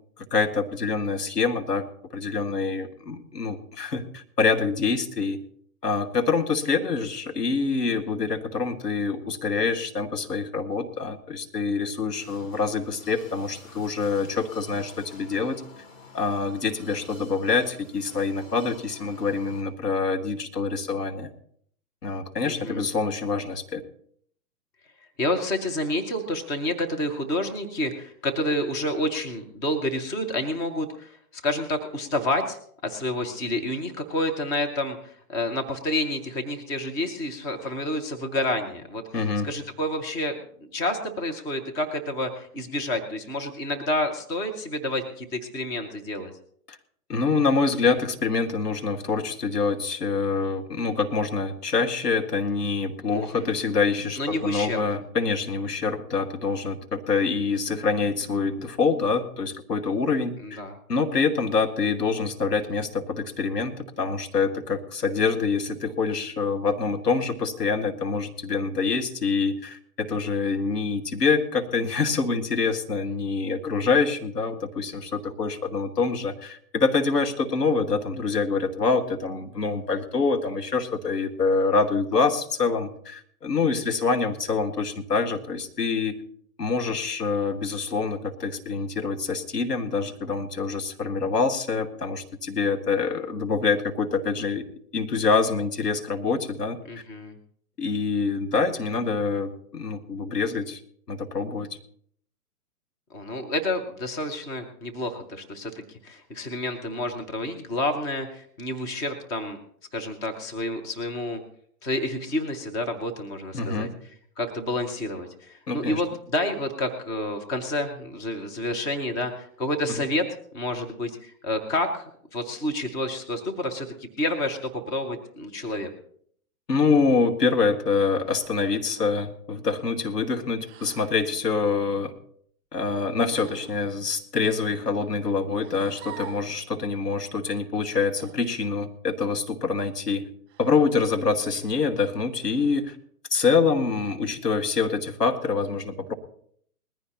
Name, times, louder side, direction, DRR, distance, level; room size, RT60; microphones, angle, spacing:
voice 1, 0.2-1.9 2.1-5.4 5.8-15.6 16.1-21.3 22.0-23.8 39.1-39.5 46.7-46.8 47.1-60.6 60.9-86.1 86.6-94.6 94.9-96.8 97.8-100.8 101.1-101.7 113.5-113.9 115.7-116.0 126.7-132.1 132.7-140.3 140.6-143.0 143.3-146.1, left 4 dB, 90° left, 6 dB, 1.9 m, -25 dB
sound 1, 12.2-19.6, left 3 dB, 55° left, 4.5 m, -48 dB
voice 2, 22.4-22.9 25.2-31.2 31.4-46.3 53.1-53.5 54.2-54.8 60.4-60.8 96.9-97.3 103.1-109.6 109.9-111.4 111.8-113.9 114.4-120.3 120.5-125.9, left 1 dB, 10° left, 5 dB, 0.5 m, -29 dB
sound 2, 128.2-128.6 130.6-131.2 133.2-133.8 135.6-136.5 138.2-138.4 140.5-141.0 142.4-142.9, right 9 dB, 30° right, 4.0 m, -45 dB
20.0 x 14.5 x 2.9 m, 0.63 s
hypercardioid pair, 135°, 46 cm